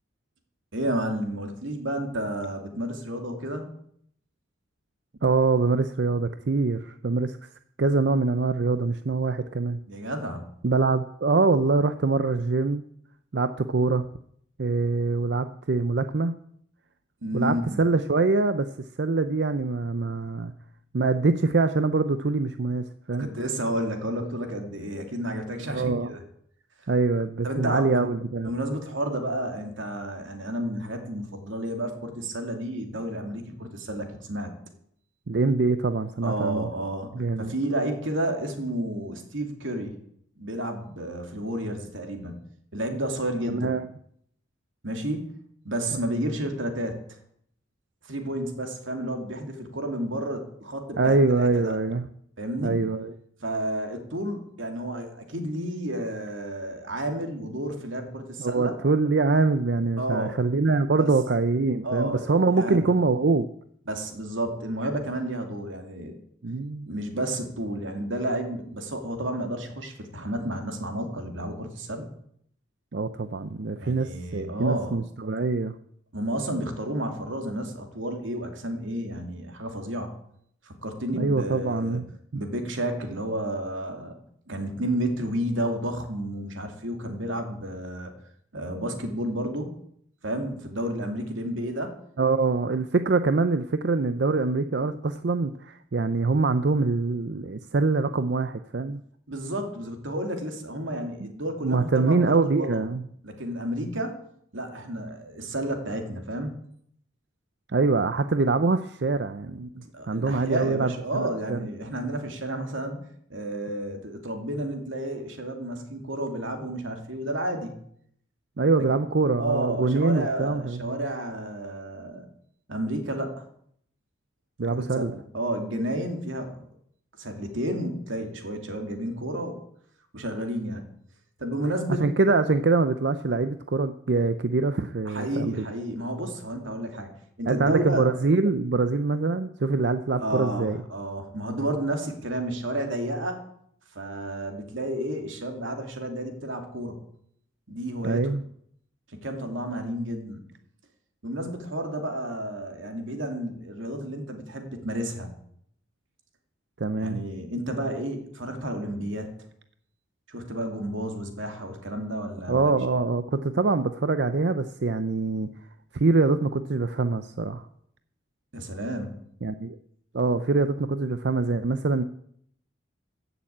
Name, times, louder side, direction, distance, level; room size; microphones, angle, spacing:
voice 1, 0.7-3.7 9.9-10.5 17.2-17.8 23.2-26.2 26.8-26.9 27.4-28.1 28.4-34.5 36.2-37.1 37.4-40.0 40.4-42.4 42.7-43.8 44.8-45.3 45.6-47.0 48.0-51.8 52.4-52.8 53.4-58.8 60.0-60.3 60.9-61.1 61.8-62.9 63.9-66.2 66.9-72.1 73.8-75.0 76.1-80.1 80.7-82.0 82.3-84.2 84.5-88.1 88.5-89.8 90.2-92.0 99.3-102.9 103.2-104.2 104.5-106.5 109.8-113.0 113.3-117.8 119.4-122.3 122.7-123.5 124.7-125.0 125.3-126.7 127.2-129.6 130.1-130.9 131.4-132.1 135.0-137.1 137.4-138.0 140.2-143.4 143.9-147.0 147.7-148.3 149.2-150.4 151.2-155.3 156.9-159.3 160.3-162.7 168.5-169.1, right 1 dB, 90° right, 2.6 m, -31 dB
voice 2, 5.2-7.4 7.8-9.8 10.6-12.8 13.3-14.0 14.6-16.3 17.3-18.7 19.0-20.5 20.9-23.3 25.7-26.1 26.9-28.5 35.3-36.7 37.1-37.5 43.5-43.9 51.0-52.0 52.6-53.1 58.4-63.5 66.4-66.9 72.9-75.7 81.1-82.0 92.2-99.0 101.2-101.3 101.6-103.0 107.7-109.7 110.1-111.6 118.6-121.0 124.6-125.1 132.0-135.6 137.5-140.8 148.0-148.4 156.8-157.2 162.5-165.5 165.9-167.6 169.4-169.8 170.1-172.0, right 3 dB, 60° right, 0.5 m, -24 dB
14.5 x 6.9 x 8.7 m
head